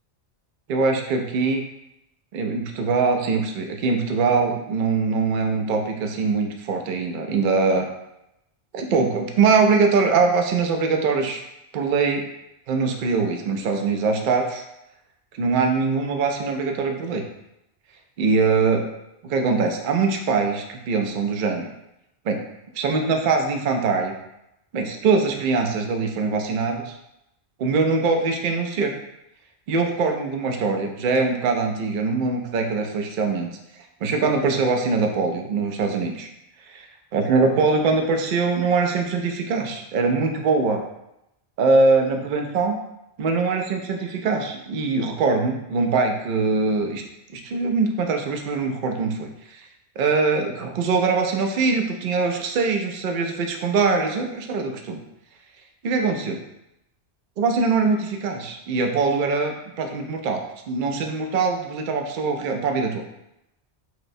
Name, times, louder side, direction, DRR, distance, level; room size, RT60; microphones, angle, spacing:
voice 1, 0.7-1.6 2.3-7.9 8.7-11.4 11.7-12.2 12.7-14.6 15.3-17.2 18.2-18.9 19.2-21.7 22.2-22.4 22.7-24.2 24.7-26.9 27.6-28.9 29.7-36.3 36.6-36.9 37.1-40.8 41.6-42.8 43.2-47.0 47.3-49.6 50.0-55.0 55.8-56.4 57.4-63.0, right 4 dB, 55° right, 3 dB, 0.6 m, -22 dB
5.9 x 2.0 x 2.6 m, 0.85 s
omnidirectional pair, 1.2 m